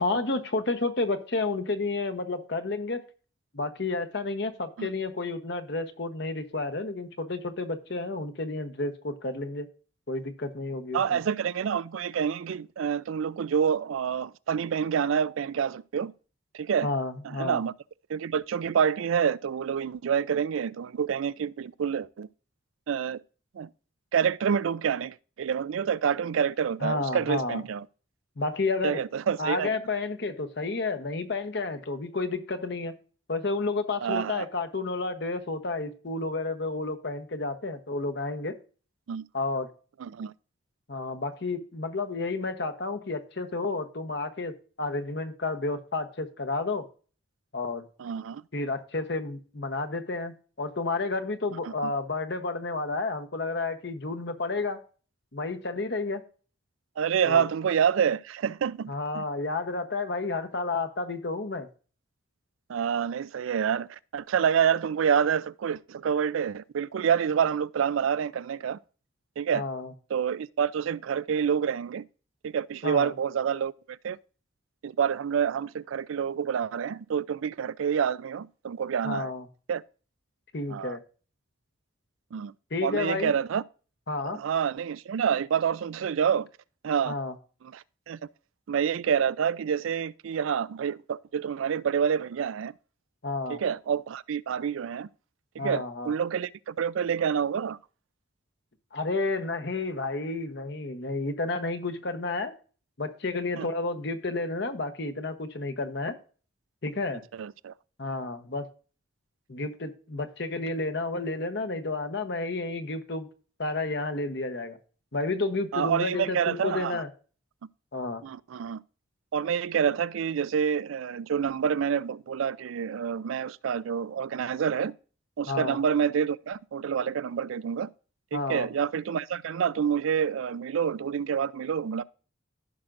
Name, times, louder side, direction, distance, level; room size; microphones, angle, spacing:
voice 1, 0.0-3.0 3.5-9.7 10.1-11.2 16.8-17.6 26.8-27.6 28.4-29.0 29.4-32.9 33.3-38.5 39.3-39.7 40.9-46.8 47.5-47.8 48.5-54.8 55.3-56.2 57.2-57.5 58.9-61.7 69.5-69.9 72.8-73.1 79.0-79.4 80.5-81.0 82.7-83.3 84.1-84.4 87.0-87.3 93.2-93.6 95.6-96.1 98.9-102.5 103.0-106.2 106.8-107.2 108.0-108.7 109.5-113.3 113.6-114.8 115.1-117.1 117.9-118.2 125.5-125.8 128.3-128.7, left 3 dB, 55° left, 0.9 m, -31 dB
voice 2, 10.9-16.1 16.5-16.9 17.2-17.7 18.1-22.3 22.9-23.2 23.5-23.7 24.1-27.8 28.8-29.8 34.0-34.5 39.1-39.2 40.0-40.3 48.0-48.4 51.6-51.9 57.0-59.2 62.7-68.8 69.4-69.6 70.1-72.1 72.4-74.2 74.8-79.3 79.7-79.8 80.7-81.0 82.3-82.5 82.8-83.6 84.2-86.5 86.8-87.2 87.6-88.2 88.7-92.7 93.5-95.1 95.6-97.8 103.5-103.7 107.4-107.7 115.7-117.0 118.2-118.8 119.3-124.9 125.4-127.9 128.3-132.0, right 7 dB, 85° right, 0.4 m, -28 dB
14.5 x 5.9 x 2.5 m
head